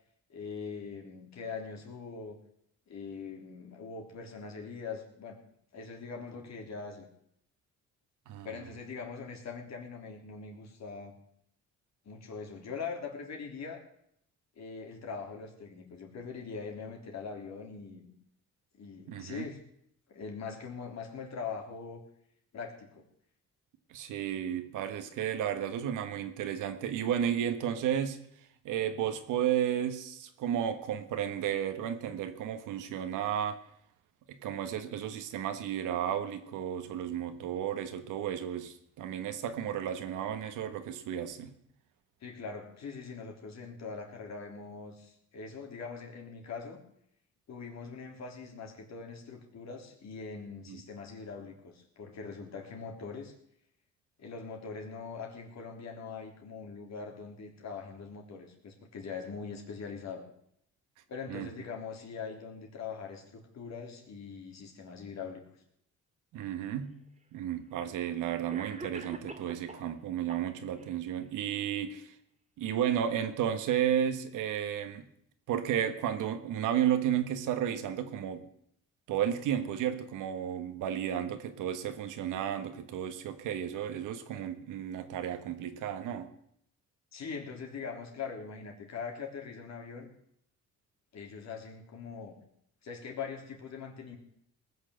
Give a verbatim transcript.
eh, qué daños hubo, eh, hubo personas heridas, bueno, eso es digamos lo que ella hace. Pero Mm, entonces digamos honestamente a mí no me, no me gusta mucho eso. Yo la verdad preferiría eh, el trabajo de los técnicos, yo preferiría irme a meter al avión y, y ujú. sí, el, más, que, un- más como el trabajo práctico. Sí, parce, es que la verdad eso suena muy interesante. Y bueno, y entonces eh, vos podés como comprender o entender cómo funciona, eh, cómo es es- esos sistemas hidráulicos o los motores o todo eso. Es, también está como relacionado en eso de lo que estudiaste. Sí, claro, sí, sí, sí, nosotros en toda la carrera vemos eso, digamos en, en mi caso, tuvimos un énfasis más que todo en estructuras y en sistemas hidráulicos, porque resulta que motores, eh, los motores no, aquí en Colombia no hay como un lugar donde trabajen los motores, pues porque ya es muy especializado. Pero entonces, Ujú, digamos, sí hay donde trabajar estructuras y sistemas hidráulicos. ujú. Mm, parce, la verdad muy interesante todo ese campo, me llama mucho la atención. Y, y bueno, entonces, eh, porque cuando un avión lo tienen que estar revisando como todo el tiempo, ¿cierto? Como validando que todo esté funcionando, que todo esté ok, eso, eso es como un- una tarea complicada, ¿no? Sí, entonces, digamos, claro, imagínate, cada que aterriza un avión, ellos hacen como, o sea, es que hay varios tipos de mantenimiento.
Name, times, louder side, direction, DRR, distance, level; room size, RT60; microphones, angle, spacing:
voice 1, 0.3-2.4 2.9-5.4 5.7-7.1 8.4-11.2 12.1-13.8 14.6-18.1 18.7-19.6 20.1-22.0 22.5-23.0 42.2-46.8 47.5-53.3 54.2-60.3 61.1-65.6 87.1-90.1 91.1-92.4 92.8-94.2, left 5 dB, 60° left, 2 dB, 3.5 m, -42 dB
voice 2, 8.3-8.6 19.1-19.5 23.9-28.2 28.6-33.6 34.3-41.5 50.7-50.8 61.3-61.5 66.3-66.9 67.3-72.1 72.6-75.0 75.5-78.5 79.1-86.3, right 10 dB, 90° right, 9 dB, 1.5 m, -33 dB
Cough, 66.8-66.9 67.9-68.0 68.5-69.9 70.3-70.9, right 2 dB, 20° right, 2.4 m, -45 dB
19.5 x 6.6 x 7.8 m, 0.71 s
cardioid pair, 90°, 30 cm